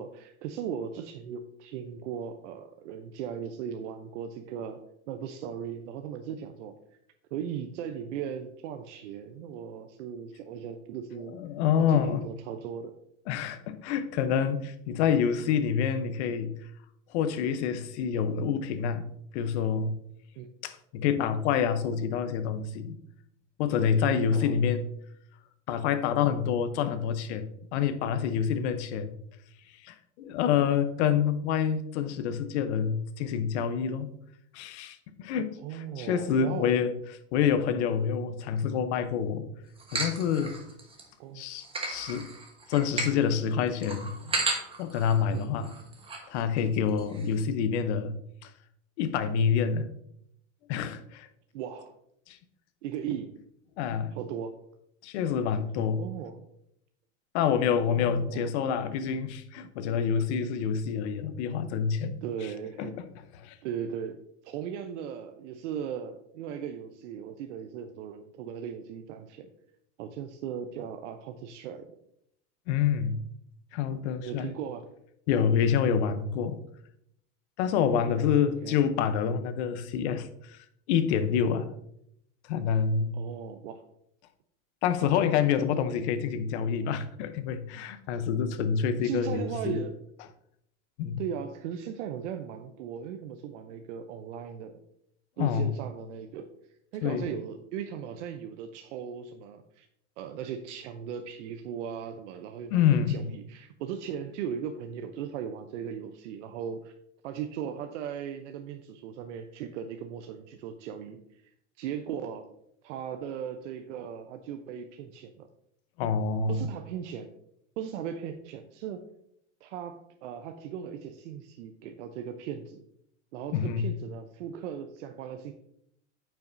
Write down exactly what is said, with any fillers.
可是我之前有听过，呃，人家也是有玩过这个 MapleStory， 然后他们是讲说可以在里面赚钱。那我是想问一下，这个是怎么操作的？可能你在游戏里面你可以获取一些稀有的物品啊，比如说你可以打怪啊，收集到一些东西，或者你在游戏里面打怪打到很多，赚很多钱，然后你把那些游戏里面的钱，呃，跟外真实的世界的人进行交易咯。确实，我也我也有朋友有尝试过卖过我，好像是十真实世界的十块钱，我跟他买的话，他可以给我游戏里面的一百 million 的。哇，一个亿啊，好多，确实蛮多。哦，但我没有我没有接受啦，毕竟我觉得游戏是游戏而已，必花真钱。对，对对对，同样的也是另外一个游戏，我记得也是很多人透过那个游戏赚钱，好像是叫啊 Counter Strike。嗯，Counter Strike 有听过吗？有，以前我有玩过，但是我玩的是旧版的那个 C S 一点六 啊，可能哦哇，当时候应该没有什么东西可以进行交易吧，因为当时是纯粹是一个游戏。对呀、啊，可是现在好像蛮多，因为他们是玩那个 online 的，就是线上的那个，那个好像有，因为他们好像有的抽什么。呃，那些枪的皮肤啊什么，然后用那个交易。我之前就有一个朋友，就是他有玩这个游戏，然后他去做，他在那个面子书上面去跟一个陌生人去做交易，结果他的这个他就被骗钱了。哦。不是他骗钱，不是他被骗钱，是他呃他提供了一些信息给到这个骗子，然后这个骗子呢复刻相关的信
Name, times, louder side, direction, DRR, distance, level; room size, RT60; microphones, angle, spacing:
voice 1, 0.0-4.8 5.1-6.7 7.3-11.4 11.7-12.9 20.4-20.5 24.3-24.6 35.6-36.7 41.2-41.5 45.3-45.5 51.5-51.9 52.8-53.4 54.1-54.5 56.0-56.4 57.9-58.5 62.2-63.0 63.6-69.5 70.0-71.9 74.2-74.9 77.8-78.8 83.1-83.8 89.0-90.0 91.2-94.8 95.4-96.5 96.9-99.9 100.2-106.9 107.2-111.5 111.8-112.5 112.8-115.5 116.5-117.3 117.8-119.0 119.6-122.8 123.3-125.5, right 8 dB, 80° right, 6 dB, 0.7 m, -38 dB
voice 2, 11.3-12.2 13.3-16.5 17.1-19.0 19.3-20.0 20.6-23.0 23.6-24.8 25.7-29.2 29.8-34.1 34.5-37.0 37.3-39.5 39.9-40.6 41.3-42.3 42.7-44.3 44.8-45.7 46.3-48.5 49.0-49.9 50.7-51.3 52.3-52.4 53.8-54.2 55.0-56.0 57.3-62.5 62.8-62.9 63.4-63.6 72.7-73.2 73.7-74.5 75.3-76.6 77.6-81.7 82.4-83.2 84.8-89.8 91.0-91.2 95.4-95.7 97.0-97.3 102.7-103.2 116.0-116.6 123.5-123.8, left 7 dB, 70° left, 10 dB, 0.9 m, -27 dB
glass bottles, 39.8-41.1 41.5-46.3 46.6-46.7 46.9-47.4, right 3 dB, 15° right, 1.2 m, -35 dB
8.9 x 5.8 x 2.6 m, 0.73 s
supercardioid pair, 140°, 36 cm